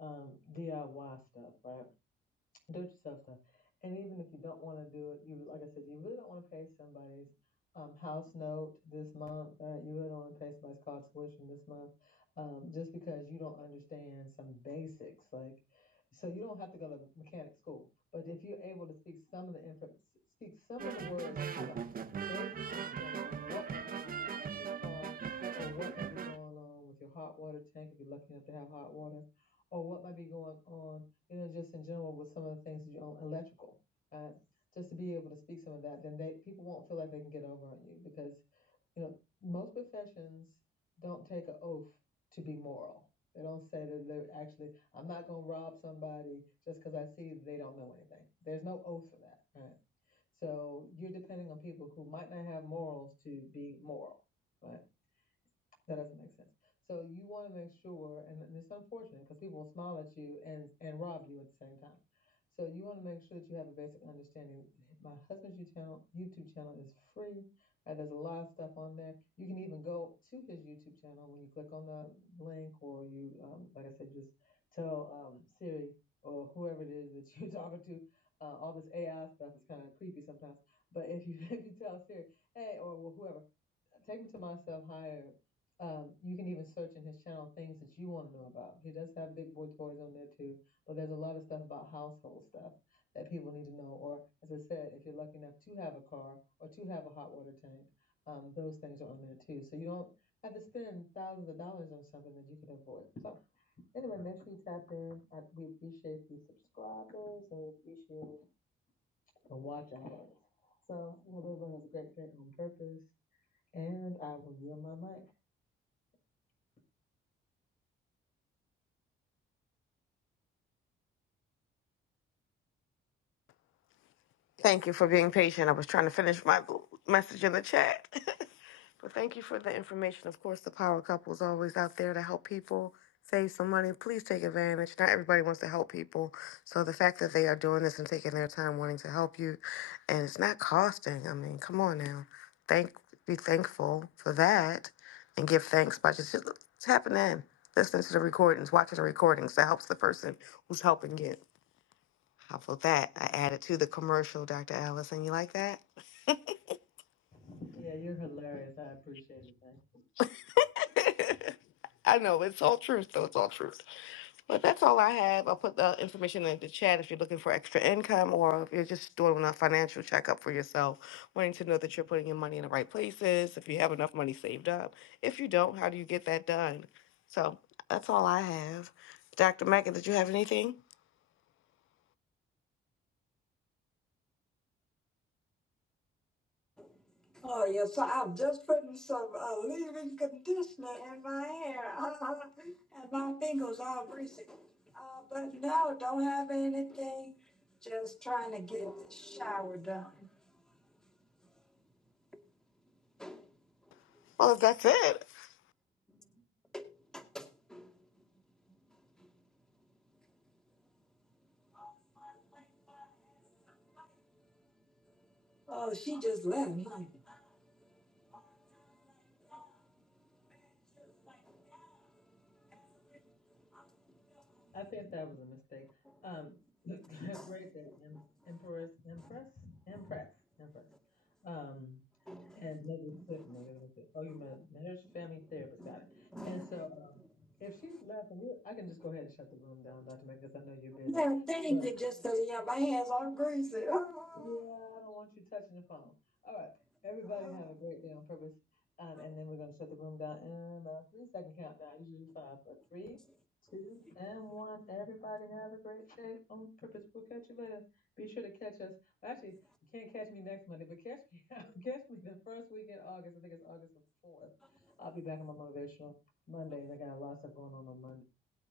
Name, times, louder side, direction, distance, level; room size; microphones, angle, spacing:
voice 1, 0.0-1.9 2.7-7.3 7.7-17.9 18.1-19.9 20.4-25.1 25.5-31.0 31.3-33.7 34.1-34.3 34.7-39.1 39.4-40.4 41.0-42.0 42.3-43.0 43.3-49.7 50.1-54.2 54.6-54.8 55.9-56.3 56.9-62.0 62.2-64.7 65.0-67.4 67.9-75.9 76.2-78.0 78.4-82.2 82.5-83.4 83.9-85.3 85.8-90.6 90.9-97.8 98.3-100.1 100.4-103.4 103.9-106.4 106.7-108.4 109.4-110.4 110.7-113.0 113.7-115.2 157.3-160.0 224.7-225.8 226.2-226.5 226.8-228.2 228.4-230.2 230.6-230.9 231.4-232.0 232.5-237.2 237.6-241.2 241.7-241.9 244.3-246.1 246.4-246.7 247.0-248.5 249.0-253.2 253.7-257.8 258.2-258.9 259.2-259.5 259.9-263.9 264.2-264.5 265.0-266.1 266.5-268.2, left 3 dB, 45° left, 6.7 m, -45 dB
sound 1, 20.8-26.4, right 7 dB, 45° right, 1.4 m, -40 dB
voice 2, 124.6-126.8 127.1-128.4 128.6-132.9 133.3-142.9 143.3-146.5 146.8-147.4 147.8-151.4 152.5-155.8 156.3-156.8 160.2-161.6 162.0-176.9 177.3-177.6 177.9-180.8 204.4-205.5, left 14 dB, 85° left, 0.6 m, -30 dB
voice 3, 187.3-194.7 194.9-197.3 197.8-200.3 202.3-202.4 203.2-203.5 206.7-207.9 211.7-213.1 214.0-214.1 215.7-217.4 218.3-218.4 219.5-219.7 221.0-221.4 221.7-221.9 222.7-222.9 223.7-223.8 232.3-232.6 236.3-236.6 241.1-244.5, equal, 5° left, 2.2 m, -37 dB
21.5 x 8.1 x 2.8 m
cardioid pair, 90°, 20 cm